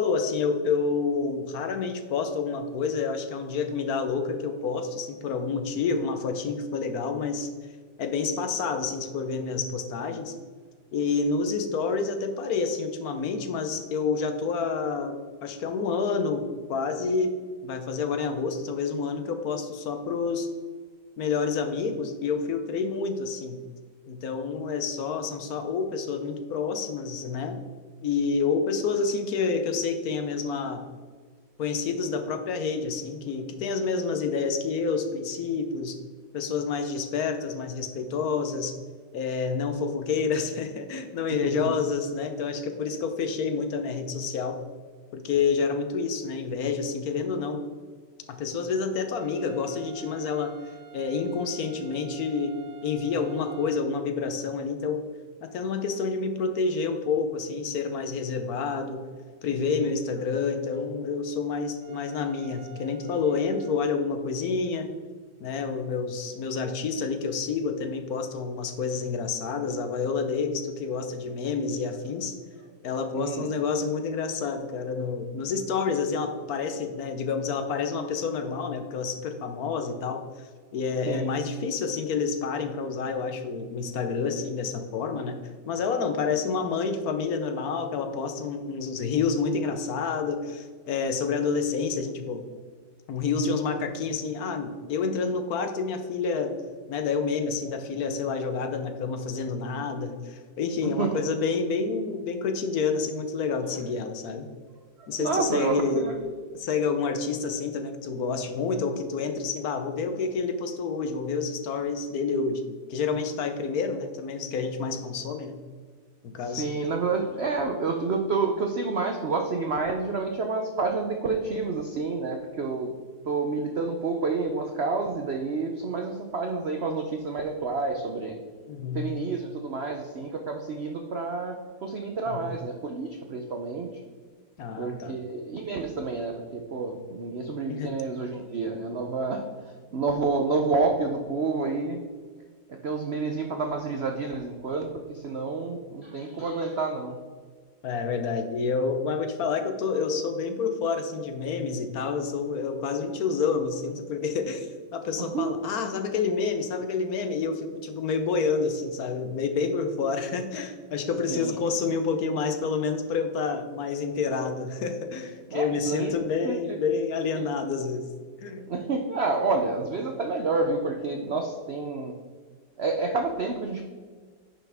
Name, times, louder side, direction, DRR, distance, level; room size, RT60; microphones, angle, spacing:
voice 1, 0.0-7.5 8.0-10.4 10.9-17.4 17.6-20.5 21.2-23.6 24.1-27.6 28.0-30.8 31.6-36.0 36.3-38.8 39.1-44.6 45.1-47.6 48.3-50.5 50.9-55.0 55.4-59.0 59.4-64.9 65.4-72.4 72.8-80.2 80.7-85.4 85.7-92.5 93.1-96.5 96.9-104.5 105.1-112.6 112.9-115.6 116.2-116.7 128.7-129.1 132.3-132.5 134.6-135.1 137.7-137.9 147.8-168.1 168.4-168.7, left 5 dB, 60° left, 7 dB, 1.1 m, -28 dB
voice 2, 41.3-41.7 73.1-73.5 81.1-81.3 100.8-101.3 105.0-106.1 116.4-122.9 123.2-128.4 128.9-133.9 134.8-142.0 142.7-147.2 155.2-155.6 161.3-161.6 165.5-166.1 166.4-166.8 167.3-167.4 168.7-172.1 172.8-173.9, right 4 dB, 80° right, 4 dB, 0.5 m, -29 dB
sound 1, 49.2-53.9 61.8-63.7, right 11 dB, 45° right, 0.7 m, -48 dB
10.0 x 6.0 x 3.5 m, 1.5 s
omnidirectional pair, 2.1 m